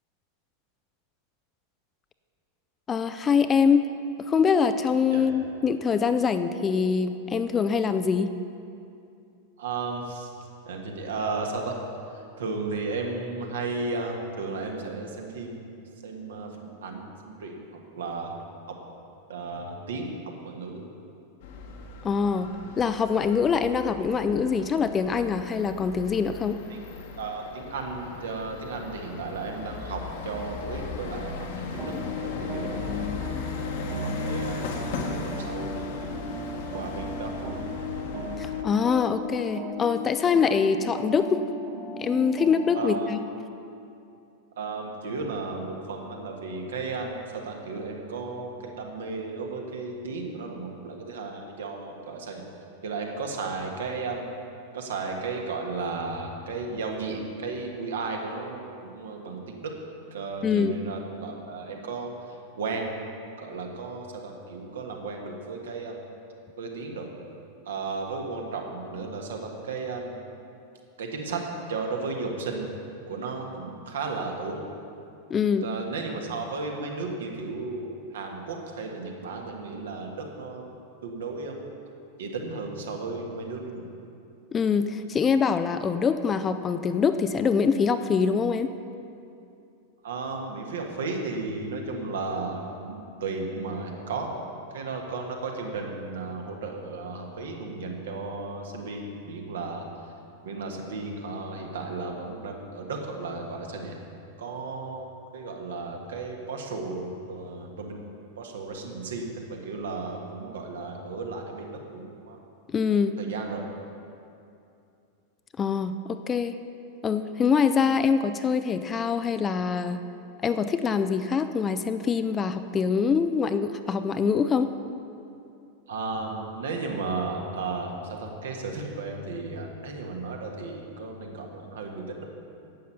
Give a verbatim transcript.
Ờ, Hai em, không biết là trong Dạ. những thời gian rảnh thì em thường hay làm gì? Um, làm cho chị ờ, sao ta? Thường thì em hay ờ, thường là em sẽ xem phim, xem ờ, phim hoạt hình, xem truyện, hoặc là học ờ, tiếng, học ngoại ngữ. Ờ, là học ngoại ngữ là em đang học những ngoại ngữ gì? Chắc là tiếng Anh à hay là còn tiếng gì nữa không? Tiếng ờ, tiếng Anh ờ, tiếng Anh thì hiện tại là em đang học cho tô íc với lại ờ, tiếng Anh để ờ, để ờ, làm năm sau thì qua bên Đức. À, ok. Ờ, tại sao em lại chọn Đức? Em thích nước Đức vì sao? Ờ, ờ, chủ yếu là một phần á, là vì cái ờ, sao ta, kiểu em có cái đam mê đối với cái tiếng của nó là một, là cái thứ hai là do gọi sao nhỉ, kiểu là em có xài cái ờ, có xài cái gọi là cái giao diện, cái u i của nó cũng ờ, bằng tiếng Đức. Ờ, cho Ừ. nên là gọi là em có quen, gọi là có sao ta, kiểu có làm quen được với cái ờ, với cái tiếng rồi. Ờ, với quan trọng nữa là sao ta, cái ờ, cái chính sách cho đối với du học sinh của nó cũng khá là ổn. Ừ. Ờ, nếu như mà so với mấy nước như kiểu Hàn Quốc hay là Nhật Bản thì em nghĩ là Đức nó tương đối um, dễ tính hơn so với mấy nước đó nữa. Ừ. Chị nghe bảo là ở Đức mà học bằng tiếng Đức thì sẽ được miễn phí học phí đúng không em? Ờ, miễn phí học phí thì nói chung là cũng tùy, nhưng mà có cái nó có nó có chương trình ờ, hỗ trợ ờ, học phí luôn dành cho sinh viên, miễn là miễn là sinh viên ờ, hiện tại là vẫn đang ở Đức, hoặc là gọi là sao nhỉ, có cái gọi là cái partial uh, permanent partial residency, tức là kiểu là cũng gọi là ở lại bên Đức cũng ờ, Ừ. thời gian rồi. Ờ, ok. Ừ, thế ngoài ra em có chơi thể thao hay là em có thích làm gì khác ngoài xem phim và học tiếng ngoại ngữ và học ngoại ngữ không? Ờ, nếu như mà ờ, sao ta, cái sở thích của em thì ờ, nếu như mà nói ra thì có nên gọi là hơi nữ tính không?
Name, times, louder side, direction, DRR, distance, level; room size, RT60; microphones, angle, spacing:
voice 1, 2.9-3.9 4.3-8.3 22.0-22.5 22.8-26.6 38.4-41.4 42.0-43.2 60.4-60.7 75.3-75.7 84.5-88.7 112.7-113.2 115.6-116.6 117.0-120.0 120.4-124.7, left 6 dB, 20° left, 10 dB, 0.4 m, -24 dB
voice 2, 9.6-10.3 10.6-11.7 12.1-15.5 16.0-18.4 18.7-18.8 19.3-20.8 26.7-26.8 27.2-33.4 33.8-37.7 42.7-43.1 44.6-52.4 52.8-54.3 54.7-59.7 60.1-62.9 63.4-66.0 66.6-67.1 67.6-70.2 71.0-71.4 71.7-72.7 73.1-74.6 75.6-80.6 81.0-81.6 82.2-83.9 90.0-94.3 94.7-99.8 100.4-103.9 104.4-105.1 105.3-108.0 108.4-112.4 113.2-113.7 125.9-132.3, right 3 dB, 60° right, 2 dB, 1.5 m, -34 dB
sound 1, 21.4-38.6, left 4 dB, 55° left, 1.2 m, -37 dB
sound 2, 31.8-43.1, left 2 dB, 40° right, 2.3 m, -36 dB
11.5 x 8.5 x 5.5 m, 2.6 s
figure-of-eight pair, 90°, 0 cm